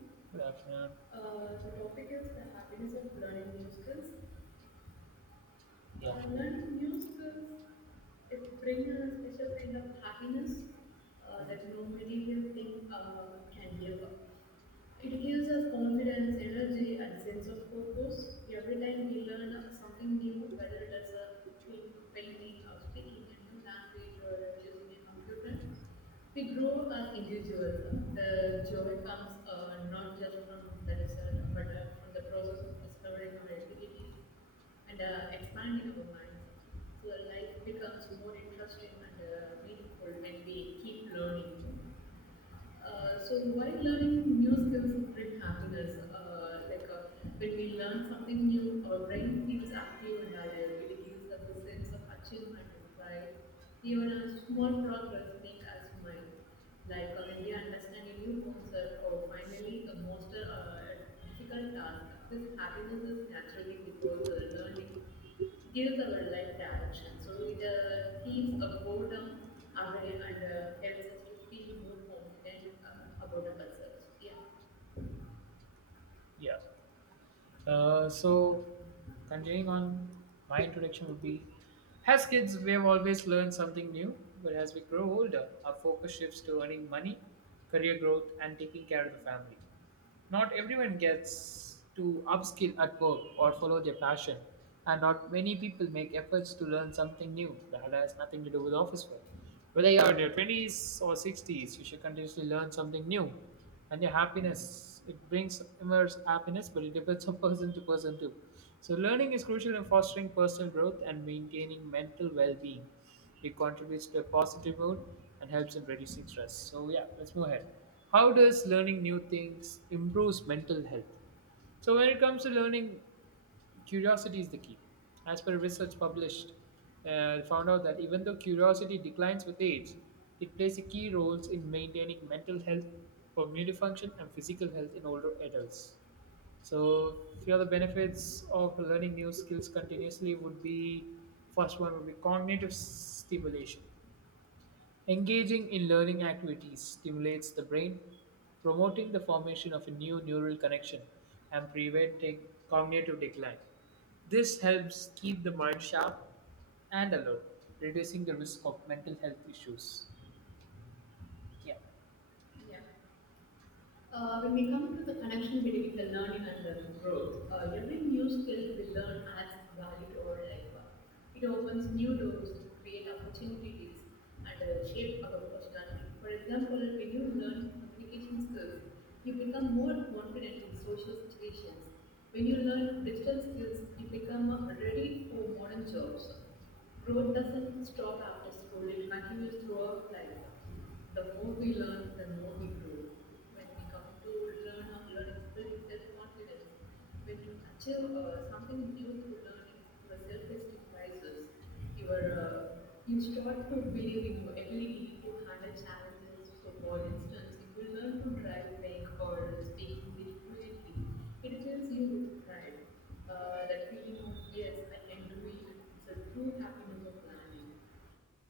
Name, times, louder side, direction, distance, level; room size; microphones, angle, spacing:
voice 1, 0.3-0.9 6.0-6.2 11.4-11.6 64.0-64.3 64.9-65.6 70.3-70.4 76.4-76.6 77.7-78.6 79.3-80.2 80.5-81.4 82.0-87.2 87.7-89.5 90.3-94.4 94.9-99.2 99.7-103.3 103.9-108.3 108.9-112.9 113.4-115.0 115.4-117.6 118.1-121.0 121.9-123.0 123.9-124.5 125.3-126.4 127.0-129.8 130.4-132.9 133.4-135.9 136.7-137.2 137.5-141.1 141.6-143.8 145.1-148.0 148.6-151.0 151.5-152.4 152.7-153.6 154.3-156.2 156.9-157.4 157.8-160.1 161.6-161.8, right 5 dB, 70° right, 0.6 m, -32 dB
voice 2, 1.1-2.2 2.5-4.0 6.0-7.4 8.3-9.1 9.4-10.5 11.2-13.3 13.6-14.1 15.0-17.4 17.7-21.3 21.7-21.9 22.1-23.2 23.5-24.7 25.1-25.6 26.3-32.7 33.0-33.6 34.9-36.2 37.0-37.5 37.8-38.7 38.9-39.7 40.0-41.7 42.8-47.0 47.4-51.8 52.3-52.6 53.0-53.2 53.8-56.2 56.8-60.9 61.5-62.0 62.3-64.8 65.7-69.4 69.7-71.0 71.5-73.9 74.2-74.4 75.0-75.1 138.1-138.2 162.6-162.8 164.1-169.5 169.7-170.6 171.4-172.5 172.8-173.9 174.4-177.6 178.0-178.7 179.2-181.1 181.4-181.8 182.3-186.1 187.1-187.7 188.0-188.3 188.7-190.3 190.7-190.8 191.2-193.0 193.5-193.9 194.2-195.3 195.6-196.6 197.3-197.5 197.9-199.2 199.4-199.5 200.1-200.6 200.9-201.3 202.0-202.6 203.1-206.4 206.8-210.9 211.4-212.2 212.5-212.7 213.3-215.6 216.1-217.0 217.2-217.6, equal, 45° left, 6.0 m, -38 dB
24.0 x 11.5 x 4.7 m
head